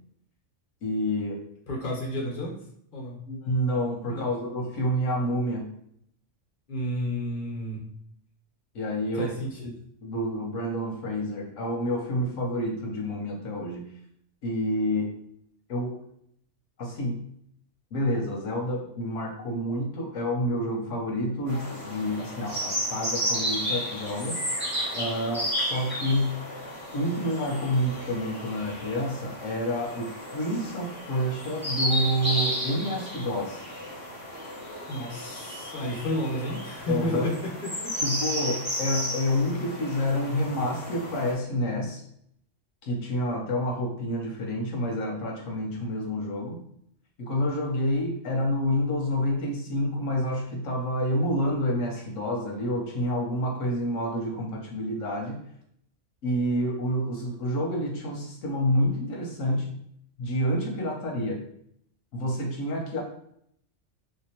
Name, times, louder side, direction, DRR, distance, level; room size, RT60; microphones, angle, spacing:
voice 1, 0.8-1.4 3.3-5.7 8.7-9.3 10.0-13.9 14.4-15.1 15.7-16.0 16.8-17.2 17.9-24.4 24.9-26.4 26.9-33.6 36.9-37.3 38.0-42.0 42.8-46.6 47.2-55.4 56.2-59.7 60.2-61.4 62.1-63.0, equal, 85° left, 0 dB, 1.1 m, -28 dB
voice 2, 1.7-2.5 2.9-3.2 4.1-4.2 6.7-7.8 9.1-9.7 34.9-37.9, equal, 45° left, -3 dB, 1.2 m, -31 dB
sound 1, 21.5-41.3, equal, 10° right, 1.3 m, -33 dB
3.3 x 2.9 x 2.9 m, 0.69 s
omnidirectional pair, 1.3 m